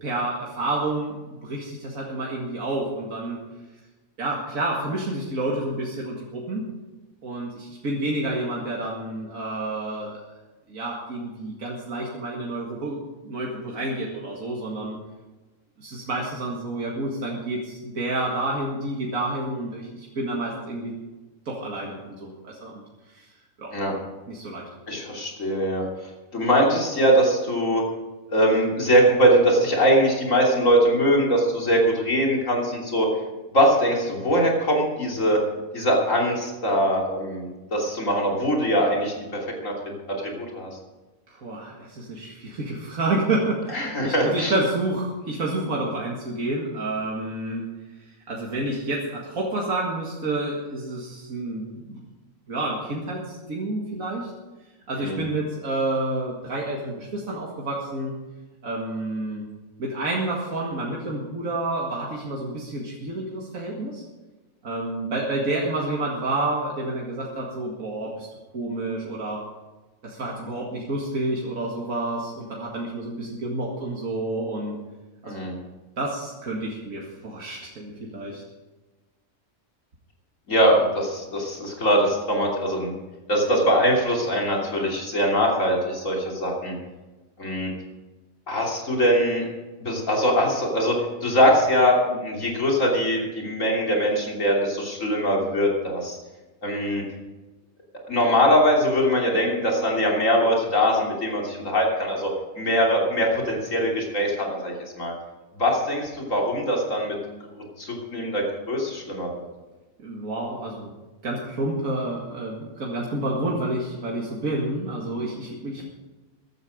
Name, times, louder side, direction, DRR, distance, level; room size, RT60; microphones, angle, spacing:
voice 1, 0.0-3.4 4.2-6.6 7.2-10.2 10.7-15.0 15.8-21.0 21.5-22.8 23.1-23.3 23.6-23.7 24.3-24.7 41.3-47.6 48.1-52.0 52.5-54.3 54.9-58.1 58.6-59.4 59.8-64.0 64.6-68.3 68.5-69.4 70.0-74.8 75.2-75.4 76.0-78.4 110.0-110.9 111.2-115.8, right 2 dB, 85° right, -3 dB, 2.4 m, -29 dB
voice 2, 24.9-25.9 26.3-27.8 28.3-33.1 33.5-35.4 35.7-39.7 40.1-40.7 43.7-44.5 55.0-55.2 75.2-75.6 80.5-83.0 83.3-86.8 87.4-87.7 88.5-89.4 89.8-96.2 96.6-97.0 98.1-102.3 102.5-105.1 105.5-107.2 107.5-109.4, equal, 70° left, -1 dB, 3.4 m, -22 dB
15.0 x 12.0 x 5.1 m, 1.2 s
omnidirectional pair, 1.4 m